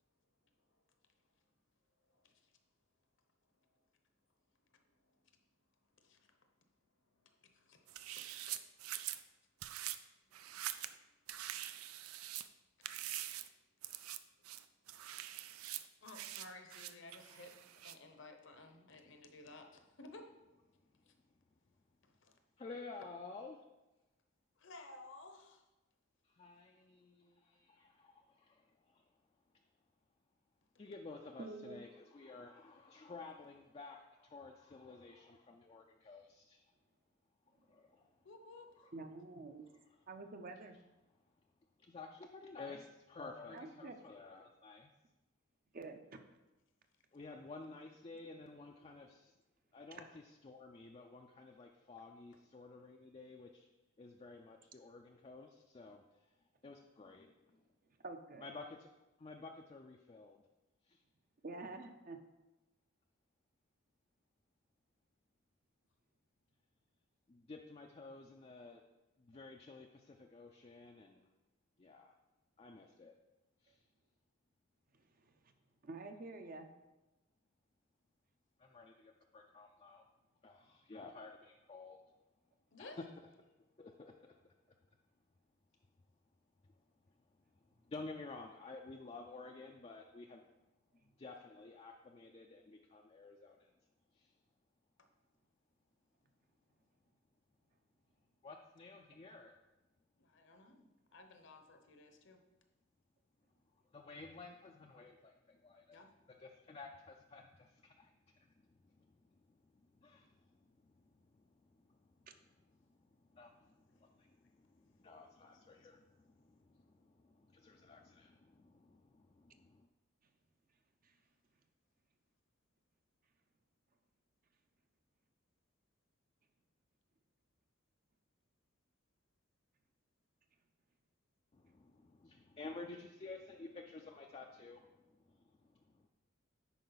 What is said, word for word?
Oh, sorry, Susie, I just hit an invite button. I didn't mean to do that. Hello. Hello. Hi. You get both of us today because we are traveling back towards civilization from the Oregon coast. Whoop whoop. Nice. How was the weather? It's actually pretty nice. It's perfect. Okay. It was nice. Good. We had one nice day and then one kind of, I don't want to say stormy, but one kind of like foggy, sort of rainy day, which is very much the Oregon coast. So it was great. Oh, good. My buckets, my buckets are refilled. Yeah. Dipped my toes in the very chilly Pacific Ocean, and yeah, I missed it. I hear ya. I'm ready to get the frick home though. Oh, yeah. I'm tired of being cold. Don't get me wrong, I we love Oregon, but we have definitely acclimated and become Arizonans. What's new here? I don't know. I've been gone for a few days too. The wavelength has been wavelengthing, Lyden. Yeah. The disconnect has been disconnected. No, something. No, it's not. It's right here. Because there was an accident. Amber, did you see I sent you pictures of my tattoo?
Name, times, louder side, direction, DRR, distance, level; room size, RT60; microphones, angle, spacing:
voice 1, 2.1-2.5 4.7-5.4 6.0-6.4 7.1-9.2 10.3-10.7 11.4-11.6 15.1-20.2 21.0-21.1 22.0-22.4 24.6-25.6 32.5-32.7 38.2-38.9 82.7-83.0 95.0-95.1 100.2-102.4 105.9-106.1, left 2 dB, 60° left, 5 dB, 0.9 m, -57 dB
sound 1, 7.9-9.2 9.6-10.0 10.3-11.0 11.3-12.5 12.8-13.5 13.8-14.2 14.4-18.0, right 13 dB, 90° right, 0.4 m, -44 dB
voice 2, 22.6-23.6 26.2-29.0 30.8-36.6 37.7-38.0 41.8-44.9 47.1-49.3 49.7-50.1 50.4-53.7 54.0-56.0 56.6-57.6 58.4-58.9 59.2-60.4 60.9-61.0 67.3-68.8 69.2-71.3 71.8-72.2 72.6-73.1 73.6-73.8 78.6-80.0 80.4-82.0 82.8-83.0 83.8-84.3 86.6-86.7 87.6-90.4 91.0-93.7 94.1-94.3 98.4-99.6 103.9-106.0 106.4-112.3 112.9-119.9 131.5-135.9, left 3 dB, 30° left, 2 dB, 0.4 m, -53 dB
voice 3, 31.4-31.8 38.9-39.7 40.1-40.8 43.5-44.0 45.7-46.2 49.9-50.1 58.0-58.5 61.4-62.2 75.2-75.5 75.8-76.7 80.6-80.7 121.0-121.2, right 3 dB, 40° right, 7 dB, 0.6 m, -48 dB
9.9 x 4.7 x 4.0 m, 1.1 s
head